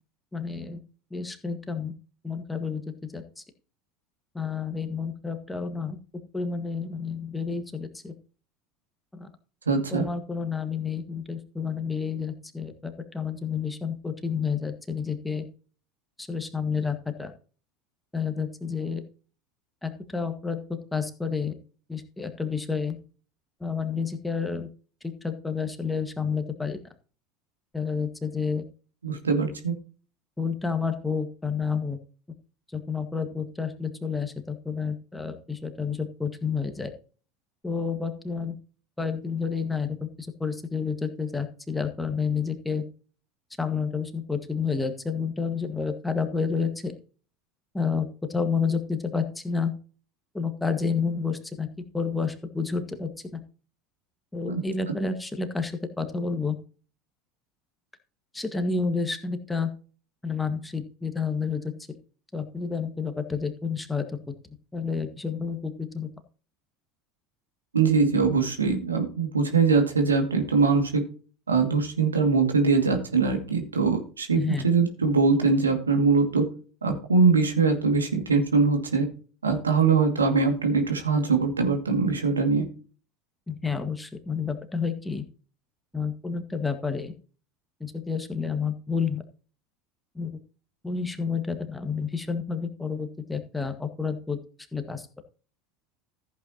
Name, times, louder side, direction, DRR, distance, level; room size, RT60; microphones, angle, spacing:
voice 1, 0.3-0.8 1.1-1.9 2.2-2.8 3.1-3.4 4.3-6.0 6.3-8.1 9.1-9.3 9.9-15.4 16.2-17.3 18.1-19.0 19.8-20.6 20.9-21.5 21.9-23.0 23.6-24.7 25.2-26.8 27.7-28.6 30.4-32.0 32.7-36.9 37.6-38.6 39.0-42.8 43.6-46.9 47.7-49.7 50.3-51.7 51.9-53.4 54.3-56.6 58.3-59.7 60.2-61.6 62.3-64.0 64.7-66.1 74.4-74.7 83.5-85.2 85.9-87.1 87.8-89.2 90.2-90.3 90.8-94.4 94.7-95.1, left 5 dB, 10° left, 7 dB, 1.7 m, -30 dB
voice 2, 9.7-10.0 29.0-29.7 54.5-54.6 67.7-71.0 71.5-76.4 76.8-79.1 79.4-82.6, right 4 dB, 80° right, 4 dB, 2.2 m, -22 dB
14.5 x 8.5 x 2.9 m, 0.38 s
figure-of-eight pair, 70°, 0 cm